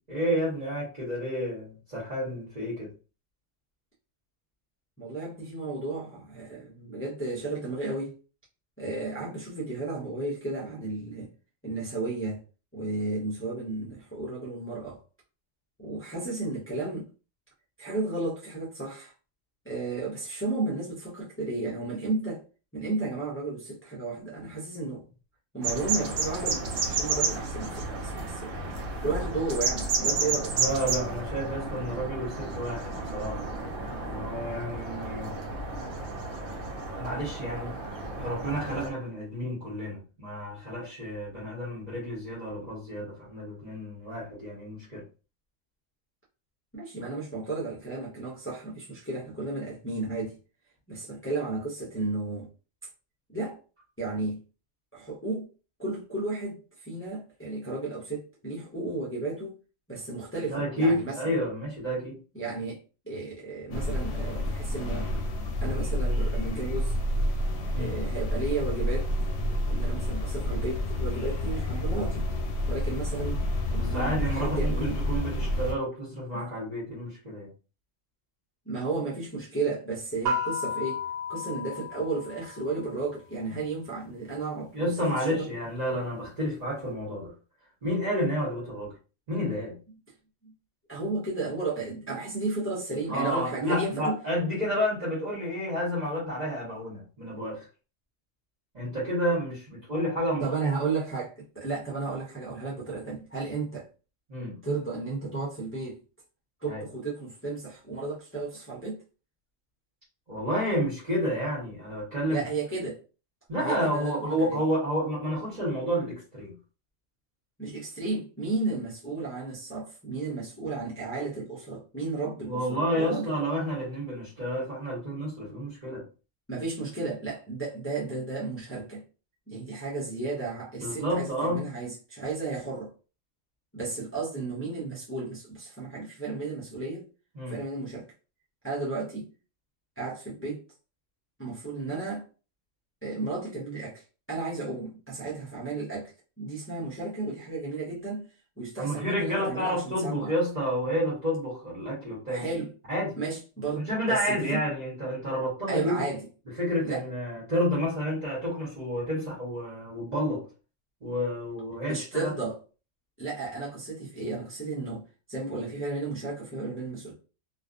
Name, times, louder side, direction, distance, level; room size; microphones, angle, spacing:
voice 1, 0.1-2.9 30.5-33.5 34.0-35.3 36.9-37.7 38.2-45.0 60.5-62.2 67.7-67.9 73.7-77.5 84.7-87.3 87.8-88.9 89.3-89.8 93.1-97.7 98.7-100.4 104.3-104.6 106.7-106.8 110.3-112.4 113.5-116.5 122.4-126.0 130.8-131.7 137.4-137.6 148.8-152.5 152.9-153.1 153.9-156.0 156.6-160.4 161.0-162.3, equal, 35° right, 1.1 m, -30 dB
voice 2, 5.0-8.2 8.8-11.3 11.6-12.4 12.7-15.0 15.8-17.1 17.8-19.1 19.6-22.4 22.7-25.0 25.5-28.5 29.0-30.6 46.7-50.4 50.9-52.5 53.3-53.6 54.0-54.4 54.9-55.5 55.8-59.5 59.9-61.2 62.3-62.8 63.1-65.1 65.6-67.0 67.8-69.1 69.7-72.3 72.7-73.4 73.7-75.2 76.3-76.4 78.7-81.0 81.3-84.9 85.3-85.5 90.4-90.5 90.9-94.2 100.4-103.9 104.6-106.0 106.6-109.0 112.3-113.0 113.6-114.6 117.6-123.3 126.5-129.0 129.5-132.9 133.7-137.1 137.5-138.1 138.6-139.3 140.0-140.6 141.4-142.3 143.0-144.0 144.3-148.3 148.6-150.3 152.3-152.7 153.2-154.6 155.7-156.3 156.8-157.0 161.9-162.6 163.2-165.0 165.3-167.1, right 3 dB, 15° left, 0.4 m, -33 dB
sound 1, 25.6-38.9, right 4 dB, 85° right, 1.0 m, -32 dB
sound 2, 63.7-75.7, left 1 dB, 65° left, 0.8 m, -29 dB
sound 3, 80.3-83.0, left 2 dB, 65° right, 0.8 m, -33 dB
2.4 x 2.4 x 2.4 m
omnidirectional pair, 1.3 m